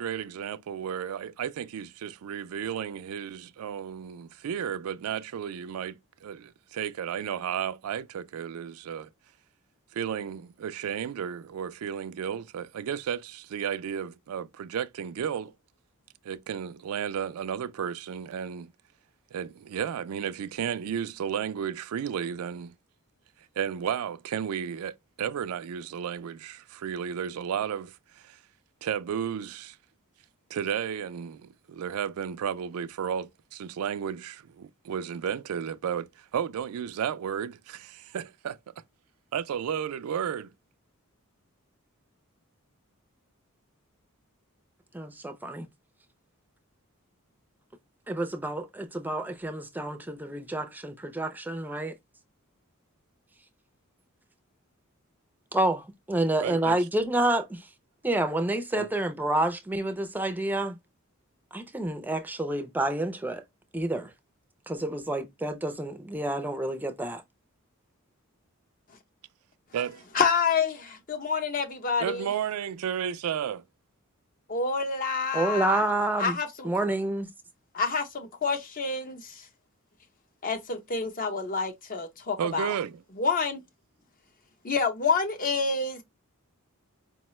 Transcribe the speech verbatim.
great example where I, I think he's just revealing his own fear, but naturally you might uh, take it. I know how I took it as uh, feeling ashamed or, or feeling guilt. I, I guess that's the idea of uh, projecting guilt. It can land on another person. And, and yeah, I mean, if you can't use the language freely, then, and wow, can we ever not use the language freely? There's a lot of taboos today, and there have been probably for all since language was invented, about, oh, don't use that word. That's a loaded word. Oh, it's so funny. It was about, it's about, it comes down to the rejection, projection, right? Oh, and uh, right. and I did not, yeah, when they sat there and barraged me with this idea, I didn't actually buy into it either. Because it was like, that doesn't, yeah, I don't really get that. But Hi, good morning, good everybody. morning, Teresa. Hola. I Hola, have some morning. I have some questions and some things I would like to talk Oh, about. good. One, yeah, one is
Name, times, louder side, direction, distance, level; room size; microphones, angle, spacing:
voice 1, 0.0-6.0 6.2-9.1 10.0-15.5 16.3-18.7 19.3-22.7 23.6-27.9 28.8-29.7 30.5-38.6 39.3-40.5 56.4-56.8 58.7-58.9 69.7-70.0 72.0-73.6 82.4-83.0, right 8 dB, 80° right, 0.3 m, -33 dB
voice 2, 44.9-45.7 48.1-51.9 55.5-57.7 58.0-60.8 61.5-63.4 63.7-64.1 64.7-67.2 75.3-76.4 76.6-77.3, right 1 dB, 10° right, 0.4 m, -29 dB
voice 3, 70.1-72.3 74.5-75.9 76.2-76.7 77.7-79.5 80.4-82.7 83.2-83.6 84.6-86.0, left 5 dB, 40° left, 0.7 m, -28 dB
4.7 x 2.1 x 3.0 m
head